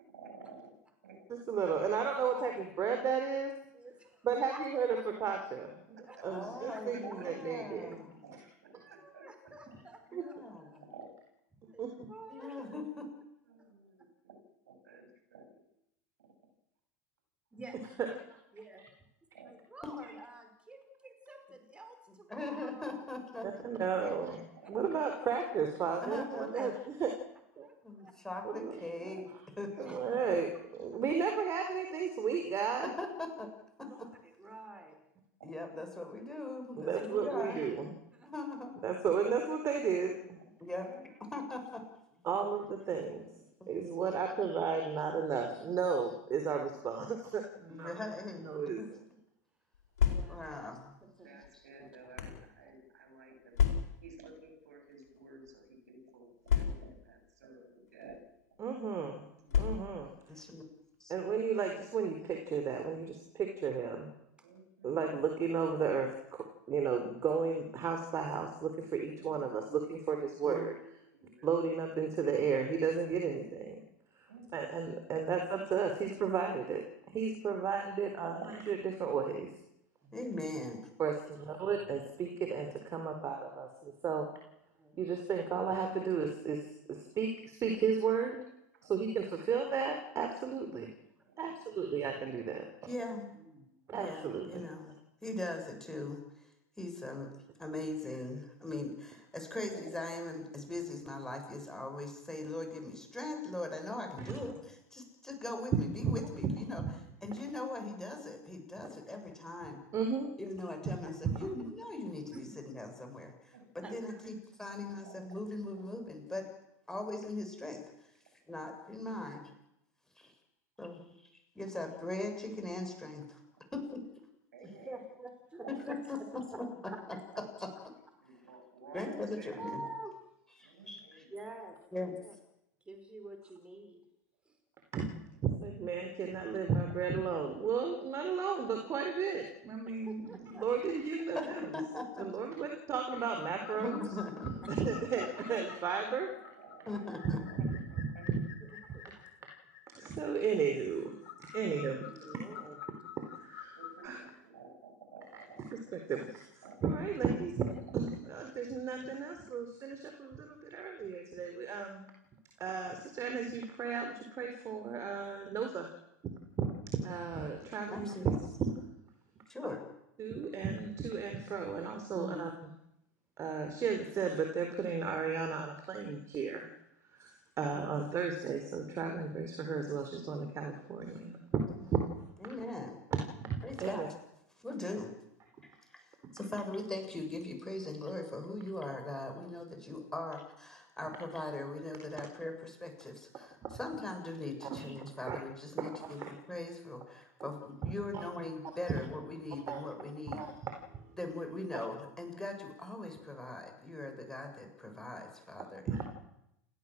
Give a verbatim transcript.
Just a little. And I don't know what type of bread that is, but have you heard of focaccia? I was just thinking that maybe. Yes. Yes. Lord, uh, can you get something else tomorrow? No. What about crackers, Father? Chocolate cake. Right. We never have anything sweet, guys. Right. Yep, that's what we do. That's, that's what we, we do. That's what, and that's what they did. Yep. All of the things is what I provide, not enough. No is our response. No is. Wow. That's good, though. I, I, I like that he's looking for his word so he can fulfill it. That's so really good. Mm-hmm. Mm-hmm. And when you like, just when you picture that, when you just picture him, like looking over the earth, you know, going house by house, looking for each one of us, looking for his word, floating up into the air. He doesn't get anything. And, and, and that's up to us. He's provided it. He's provided it a hundred different ways. Amen. For us to know it and speak it and to come up out of us. And so you just think all I have to do is, is, is speak, speak his word so he can fulfill that? Absolutely. Absolutely I can do that. Yeah. Absolutely. You know, he does it too. He's um, amazing. I mean, as crazy as I am and as busy as my life is, I always say, Lord, give me strength. Lord, I know I can do it. Just just go with me. Be with me, you know. And you know what? He does it. He does it every time. Mm-hmm. Even though I tell myself, you know you need to be sitting down somewhere. But then I keep finding myself moving, moving, moving. But always in his strength, not in mine. So gives out bread, chicken, and strength. Strength for the journey. Yes. Yes. Gives you what you need. Like man cannot live by bread alone. Well, not alone, but quite a bit. I mean, Lord didn't give us heavens. The Lord was talking about macros and fiber. So anywho, anywho. Perspective. All right, ladies. Uh, if there's nothing else, we'll finish up a little bit earlier today. We, um, uh, Sister Anna, as you pray out, would you pray for uh, Nova? Uh, travels sure. to and to and fro, and also um, uh, she hasn't said, but they're putting Ariana on a plane here uh, on Thursday, so traveling grace for her as well. She's going to California. Amen. Praise God. We'll do. So, Father, we thank you, give you praise and glory for who you are, God. We know that you are our provider. We know that our prayer perspectives sometimes do need to change, Father. We just need to give you praise for, for you're knowing better what we need than what we need, than what we know. And, God, you always provide. You are the God that provides, Father.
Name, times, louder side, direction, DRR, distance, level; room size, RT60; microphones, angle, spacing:
voice 1, 0.1-0.7 1.0-2.0 2.4-2.5 5.1-5.3 6.0-6.6 6.9-7.6 8.2-9.3 10.9-11.1 13.5-14.4 14.7-15.5 19.3-19.5 23.8-25.0 25.5-25.6 29.1-29.2 29.8-29.9 30.2-30.4 37.0-37.3 39.2-39.4 39.8-40.0 40.8-41.2 42.5-42.7 51.2-53.5 54.0-58.2 59.5-60.1 64.4-65.1 69.1-69.5 69.8-69.9 71.1-71.5 74.3-74.7 77.6-77.7 78.1-78.5 88.8-89.2 91.3-91.9 92.6-93.1 98.3-98.5 99.7-99.9 107.0-107.4 113.5-114.0 115.0-115.2 115.7-115.8 124.5-125.0 125.6-125.9 127.3-127.5 128.2-129.9 130.6-131.3 136.6-136.7 146.3-147.6 147.9-148.3 153.8-155.6 156.1-156.2 156.6-156.8 157.9-158.0, right 4 dB, 75° right, 6 dB, 7.4 m, -53 dB
voice 2, 1.3-3.5 4.2-6.0 6.2-8.0 10.1-10.2 11.8-11.9 18.0-18.1 23.4-24.4 24.7-27.1 27.6-27.7 28.4-28.7 29.0-29.2 29.8-32.9 36.8-38.0 38.8-40.2 42.2-43.3 43.7-47.9 48.4-48.8 58.6-59.3 59.6-60.1 61.1-64.1 64.8-70.7 71.4-73.8 74.5-78.3 78.7-79.5 81.0-84.3 85.0-88.4 88.8-90.9 91.4-92.7 93.9-94.6 104.3-104.4 105.7-106.2 106.8-106.9 109.9-110.3 110.9-111.0 111.2-111.4 134.9-135.1 135.4-141.6 142.2-144.0 144.5-146.3 147.6-148.4 149.9-151.1 151.4-152.1 152.3-152.4 153.2-153.8 154.0-154.2 155.7-156.2 156.8-157.7 157.9-162.0 162.6-165.9 166.6-168.4 170.2-172.7 173.4-176.7 177.1-182.0 183.1-184.1 193.6-193.7 194.7-194.9 195.3-195.4 195.8-196.3 197.8-198.2 198.9-199.0 199.7-199.8 200.3-200.8 205.9-206.0, right 6 dB, 35° right, 5 dB, 4.3 m, -34 dB
voice 3, 2.2-2.6 3.7-4.6 4.9-5.0 6.1-6.2 6.7-7.2 8.8-10.8 11.7-12.8 17.5-17.8 18.0-18.2 18.5-18.8 19.5-23.0 24.6-24.7 26.5-26.7 27.6-28.2 29.9-30.0 30.9-31.0 33.9-34.0 34.2-35.0 37.3-37.4 38.1-38.3 40.4-40.5 41.2-41.3 50.1-50.4 51.0-51.5 51.8-51.9 52.6-52.7 59.4-59.6 80.0-80.7 84.8-85.0 91.4-91.5 93.1-93.7 110.6-110.7 112.3-112.4 113.8-113.9 119.0-119.4 124.6-126.0 126.5-126.6 129.6-130.2 131.3-131.8 132.0-132.4 132.9-134.0 134.5-134.6 140.1-140.7 145.2-145.6 148.9-149.1 152.1-152.8 157.7-157.8, right 2 dB, 10° right, 6 dB, 5.3 m, -49 dB
voice 4, 6.2-8.2 10.1-10.8 12.3-13.1 19.8-19.9 22.3-23.7 26.0-26.7 27.8-29.3 29.6-30.0 32.8-33.5 33.8-34.1 35.4-37.8 38.2-38.8 40.6-40.9 41.3-41.8 43.6-43.9 47.7-48.5 48.8-48.9 50.3-51.0 60.3-60.6 61.0-61.1 70.4-70.7 80.1-80.8 92.9-93.3 93.9-94.9 95.2-96.2 96.8-97.3 97.6-104.6 104.9-106.8 107.2-109.8 110.4-116.5 116.9-117.9 118.5-119.5 120.2-120.3 120.8-121.0 121.6-123.4 123.7-124.0 125.7-126.7 127.1-127.2 127.6-127.7 128.9-129.8 130.6-131.2 131.9-132.2 141.3-142.3 143.7-144.6 146.9-147.4 167.9-168.2 169.5-169.8 172.1-172.4 177.7-177.9 182.4-183.0 183.6-184.0 184.6-185.1 185.9-186.0 186.3-200.4 201.2-206.0, left 2 dB, 5° left, 4 dB, 7.1 m, -41 dB
sound 1, 49.7-50.6 51.4-52.4 53.5-54.2 55.0-55.2 55.5-55.6 56.5-57.1 58.0-58.2 59.5-60.1, left 8 dB, 75° left, 4.5 m, -31 dB
sound 2, 143.0-154.1, left 11 dB, 55° left, 3.2 m, -50 dB
29.0 x 16.5 x 7.7 m, 0.80 s
figure-of-eight pair, 85°, 9 cm